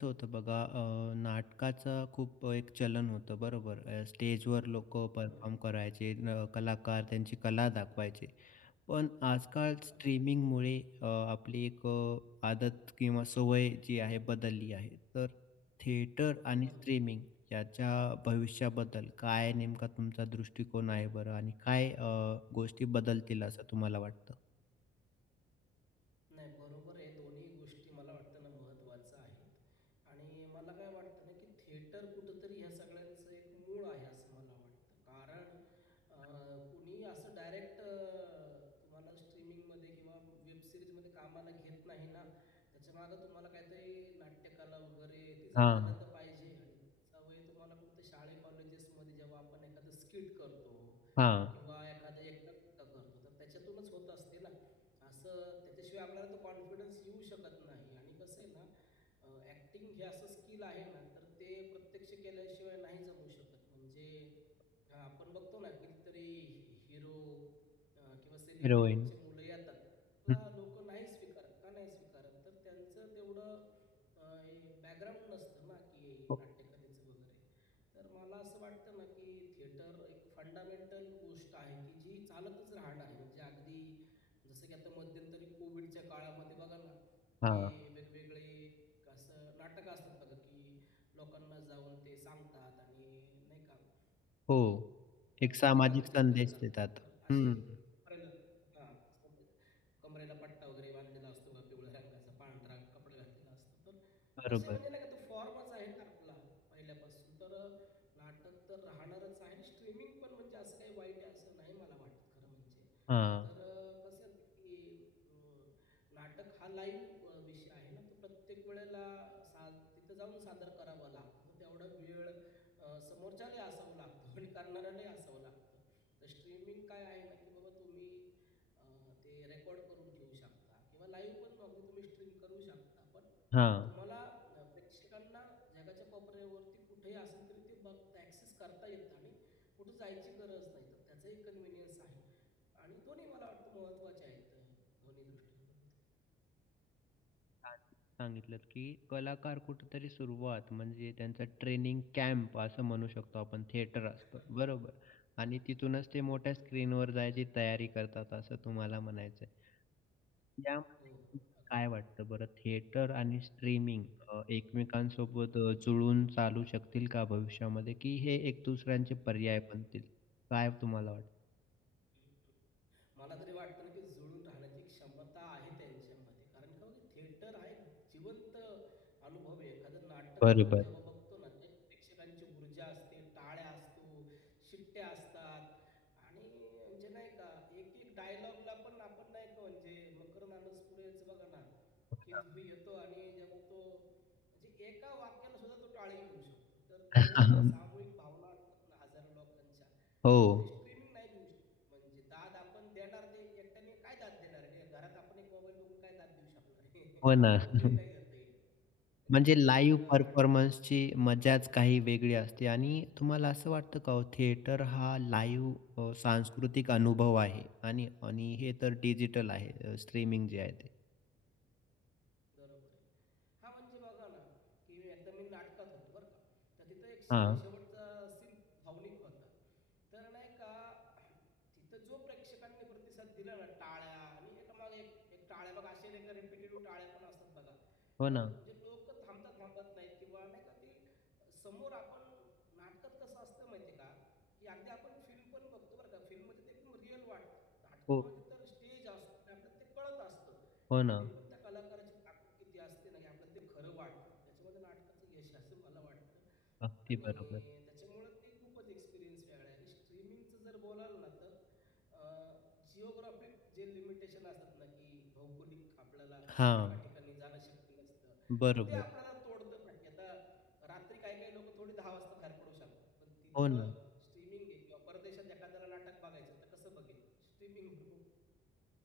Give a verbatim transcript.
होतं बघा अ, नाटकाचं खूप एक चलन होतं बरोबर. अ, स्टेजवर लोकं परफॉर्म करायचे, न कलाकार त्यांची कला दाखवायचे. पण आजकाल स्ट्रीमिंगमुळे अ, आपली एक अ, आदत किंवा सवय जी आहे बदलली आहे. तर थिएटर आणि स्ट्रीमिंग याच्या भविष्याबद्दल काय नेमका तुमचा दृष्टिकोन आहे बरं? आणि काय अ, गोष्टी बदलतील असं तुम्हाला वाटतं? नाही, बरोबर आहे. दोन्ही गोष्टी मला वाटतं ना महत्त्वाचं आहेत आणि मला काय वाटतं ना, की थिएटर कुठेतरी ह्या सगळ्यांचं एक मूळ आहे असं मला वाटतं. कारण अ, कुणीही असं डायरेक्ट तुम्हाला स्ट्रीमिंगमध्ये किंवा वेब सीरीजमध्ये कामाला घेत नाही ना. त्याच्यामागे तुम्हाला काहीतरी नाट्यकला वगैरे ती जपायला हां. तर पाहिजे आणि ती सवय तुम्हाला कुठे शाळे कॉलेजेसमध्ये जेव्हा आपण एखादं स्किट करतो हां. किंवा एखादं एकटा करतो, तर त्याच्यातूनच होत असते ना. असं त्याच्याशिवाय आपल्याला तो कॉन्फिडन्स येऊ शकत नाही आणि कसं आहे ना, अ, ॲक्टिंग हे असं स्किल आहे ना, तर ते प्रत्यक्ष केल्याशिवाय नाही जमू शकत. म्हणजे अ, आपण बघतो ना, कितीतरी ही हिरो अ, किंवा हिरोईन. सेलिब्रिटींची मुलं येतात. हं. ला लोकं नाही स्वीकारत. का नाही स्वीकारत? तर त्यांचं तेवढं अ, हे बॅकग्राऊंड नसतं ना, की हो. नाट्यकलेचं वगैरे. तर मला असं वाटतं ना, की थिएटर एक फंडामेंटल गोष्ट आहे, की जी चालतच राहणार आहे. म्हणजे अगदी जसं की आता मध्यंतरी कोविडच्या काळामध्ये बघा ना, हां. की वेगवेगळे एक असं नाटकं असतात बघा, की लोकांना जाऊन ते सांगतात आणि नाही का हो. एक सामाजिक जनजागृती संदेश करतात. देतात. तर असे हं. कमरेला हां, कमरेला पट्टा वगैरे बांधलेला असतो बघा पिवळ्या रंगाचा, पांढरा कपडा घातलेला असतो. तर तसे बरोबर. म्हणजे नाही का तो फॉर्मच आहे ना आपला पहिल्यापासून. तर अ, नाटक तर राहणारच आहे आणि स्ट्रीमिंग पण म्हणजे असं काही वाईट आहे असं नाही मला वाटत खरं म्हणजे. हां. तर अ, कसं आहे ना, की अ, नाटक हा लाईव्ह विषय आहे ना, तो प्रत्येक वेळेला सा तिथं जाऊन सादर करावा लागतो. तर तेवढा वेळ अ, समोरच्यालाही असावं लागतो आणि करणाऱ्यालाही असावं लागतं. तर स्ट्रीमिंग काय आहे ना, की बाबा तुम्ही अ, ते रेकॉर्ड करून ठेवू शकता किंवा लाईव्ह पण अगदी तुम्ही स्ट्रीम करू शकता. पण हां. तुम्हाला अ, प्रेक्षकांना जगाच्या कोपऱ्यावरती कुठेही असेल तरी ते बघता ॲक्सेस करता येतं आणि कुठे जायची गरज नाही. तर त्याचाही कन्व्हिनियन्स आहे आणि दोन्ही मला वाटतं महत्त्वाचे आहेत अ, दोन्ही दृष्टीने बघितलं तर. छान सांगितलंत, की कलाकार कुठेतरी सुरुवात म्हणजे त्यांचा ट्रेनिंग कॅम्प असं म्हणू शकतो आपण थिएटर असतं, बरोबर. आणि तिथूनच ते मोठ्या स्क्रीनवर जायची तयारी करतात असं तुम्हाला म्हणायचंय. यामध्ये हो, हो. तुम्हाला अगदी. काय वाटतं बरं थिएटर आणि स्ट्रीमिंग अ, एकमेकांसोबत अ, जुळून चालू शकतील का भविष्यामध्ये, की हे एक दुसऱ्यांचे पर्याय बनतील? काय तुम्हाला वाटतं? हं, हं. मला तरी वाटतं ना, की जुळून राहण्याची क्षमता आहे त्यांच्यामध्ये. कारण का बघा थिएटर हा एक जिवंत अनुभव आहे. एखादं नाटक आपण बरोबर. जेव्हा बघतो ना, ते प्रेक्षकांची ऊर्जा असते, टाळ्या असतो, शिट्ट्या असतात आणि म्हणजे नाही का एक-एक डायलॉगला पण आपण नाही का म्हणजे मकरंद अनासपुरेचं बघा ना, हो की ना. तो येतो आणि जेव्हा तो म्हणजे एका वाक्याला सुद्धा तो टाळी घेऊ शकतो. तर ते नाही का सामूहिक भावना असतात ना हजारो लोकांच्या, तर ते हो. स्ट्रीमिंग नाही देऊ शकत. म्हणजे दाद आपण देणार ते एकट्याने काय दाद देणार आहे? घरात आपण एक मोबाईल बघून काय दाद देऊ शकणार आहे? हो ना. एवढंही नाही देता येत. म्हणजे लाईव्ह तर अ, परफॉर्मन्सची मजाच काही वेगळी असते आणि तुम्हाला असं वाटतं का हो, थिएटर हा लाईव्ह अ, सांस्कृतिक अनुभव आहे आणि आणि हे तर डिजिटल आहे अ, स्ट्रीमिंग जे आहे ते. बरोबर आहे. हां, म्हणजे बघा ना, की एकदा मी नाटकात होतो बरं का. तर तिथं एक शे हां. शेवटचा सीन भावनिक होता. तर नाही का तिथं जो प्रेक्षकांनी प्रतिसाद दिला ना, टाळ्या आणि एकामागे एक, एक टाळ्या बघा अशा नाही का रिपिटेटिव्ह टाळ्या पण असतात बघा. हो तर ना. म्हणजे लोकं थांबतात, थांबत नाहीत किंवा नाही का ते समोर आपण नाटकात कसं असतं माहिती आहे का, की अगदी आपण फिल्म पण बघतो बरं का. फिल्ममध्ये ते एकदम रिअल वाटतं. हो. नाटकामध्ये तर स्टेज असतो आणि आपल्याला ते कळत असतं. हो ना. तरी पण त्या कलाकाराची ताकद किती असते ना, की आपल्याला ते खरं वाटतं. तर त्याच्यामध्ये नाटकाचं यश आहे असं मला वाटतं अगदी बरोबर. आणि त्याच्यामुळं ते खूपच एक्सपिरियन्स वेगळा आहे आणि स्ट्रीमिंगचं जर बोलाल ना, तर जिओग्राफिक जे लिमिटेशन असतात ना, की भौगोलिक आपल्याला एका हां. ठिकाणी जाणं शक्य नसतं. तर ते बरोबर. आपल्याला तोडतं ना, की आता रात्री काही-काही लोकं थोडी दहा वाजता बाहेर पडू शकतात. पण हो तिथं ना. स्ट्रीमिंग आहे किंवा परदेशात एखाद्याला नाटक बघायचं तर कसं बघेल? स्ट्रीमिंगवर बघू.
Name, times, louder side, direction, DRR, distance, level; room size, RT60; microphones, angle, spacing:
voice 1, 0.0-15.3 15.8-17.2 17.5-24.1 45.6-45.9 51.2-51.5 68.6-69.1 70.3-70.4 87.4-87.7 94.5-94.8 95.4-96.9 97.3-97.6 104.4-104.8 113.1-113.5 133.5-133.9 147.6-147.8 148.2-159.3 160.6-160.8 161.7-170.0 170.5-171.2 180.4-180.8 192.3-192.4 197.1-197.8 200.2-200.6 207.2-208.0 209.3-220.8 227.3-227.6 238.2-238.5 248.1-248.2 250.9-251.3 256.8-257.6 266.5-267.0 268.5-269.0 273.5-273.9, left 8 dB, 40° left, 16 dB, 0.6 m, -33 dB
voice 2, 5.2-5.5 9.9-10.2 16.6-16.9 26.3-46.8 47.1-51.2 51.5-54.7 55.0-64.3 64.8-67.4 67.9-69.8 70.2-73.8 74.2-86.9 87.4-88.7 89.0-93.8 95.4-96.6 97.0-97.6 98.0-98.3 98.7-104.2 104.4-113.1 113.4-133.3 133.9-142.4 142.7-145.9 154.2-154.6 155.4-155.5 156.4-156.6 161.0-161.7 165.5-165.8 172.1-172.5 172.9-181.7 182.0-191.7 192.2-194.0 194.5-198.6 198.9-200.1 200.6-201.5 201.9-208.5 209.2-210.3 216.4-216.6 222.5-223.0 223.6-224.5 224.9-226.3 226.8-229.5 230.1-231.3 231.7-244.2 244.6-247.4 247.8-250.6 251.1-252.3 252.6-254.1 254.4-256.7 257.0-266.5 266.7-270.4 270.8-272.9 273.2-273.9 274.3-278.2, left 2 dB, 65° left, 1 dB, 6.1 m, -55 dB
24.5 x 14.0 x 9.7 m, 1.5 s
cardioid pair, 90°, 20 cm